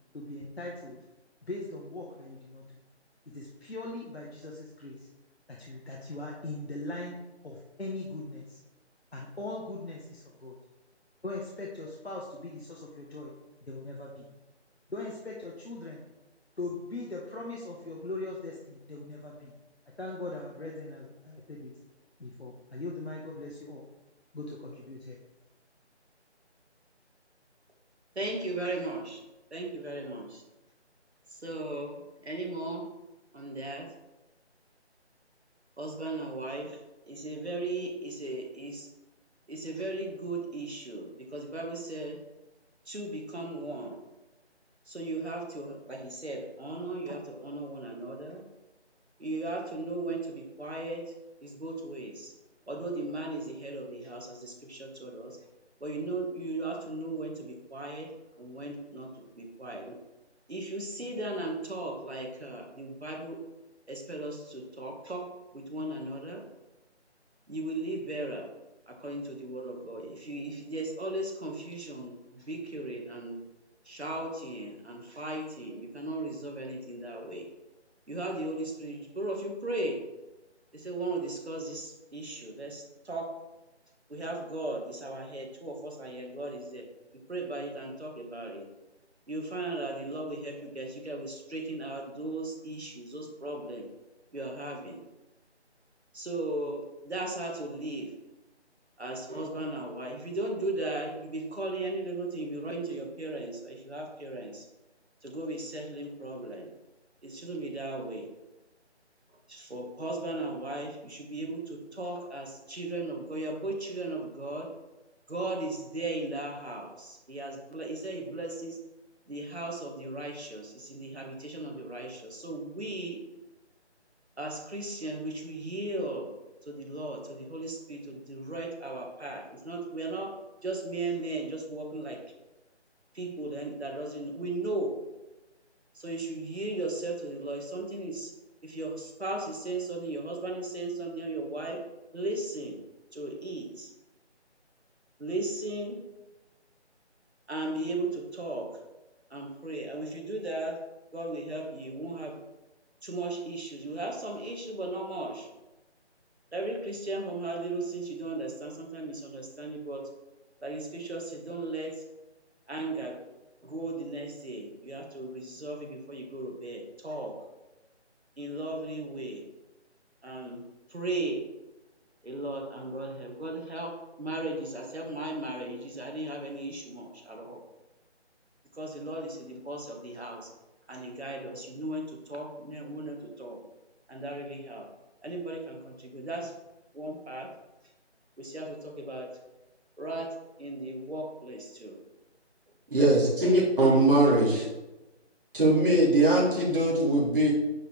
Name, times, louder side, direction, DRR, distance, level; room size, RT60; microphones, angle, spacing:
voice 1, 0.1-1.0 1.4-2.8 3.3-5.1 5.5-7.2 7.4-8.6 9.1-10.6 11.2-13.3 13.7-14.3 14.9-16.0 16.6-19.5 20.0-21.7 22.2-23.8 24.3-25.2, left 2 dB, 65° left, -2 dB, 1.6 m, -40 dB
voice 2, 28.2-29.2 29.5-30.4 31.3-32.9 33.3-33.9 35.8-38.9 39.5-42.2 42.9-44.0 44.9-48.5 49.2-51.1 51.4-52.3 52.7-55.4 55.8-60.0 60.5-63.4 63.9-66.4 67.5-68.5 68.9-73.4 73.8-77.4 78.1-80.0 80.7-83.4 84.1-86.9 87.3-88.7 89.3-93.9 94.3-95.0 96.1-98.1 99.0-104.7 105.2-106.7 107.2-108.3 109.5-114.7 115.3-118.8 119.3-123.2 124.4-126.3 126.7-130.3 130.6-132.2 133.1-135.0 135.9-138.3 138.6-141.8 142.1-142.8 143.1-143.9 145.2-146.0 147.5-148.8 149.3-150.9 151.1-152.4 153.0-155.5 156.5-160.1 160.6-162.0 162.7-163.2 163.6-167.5 168.4-169.5 170.2-170.6 170.9-171.4 172.2-177.6 178.7-180.5 180.9-183.6 184.1-184.9 185.2-186.6 186.9-187.5 188.4-189.3 190.0-192.0 193.8-194.3 196.4-196.5, right 2 dB, 70° right, 1 dB, 2.3 m, -36 dB
voice 3, 192.9-194.6 195.5-197.5, right 1 dB, 50° right, -5 dB, 3.3 m, -22 dB
9.9 x 4.9 x 4.9 m, 1.0 s
figure-of-eight pair, 160°, 34 cm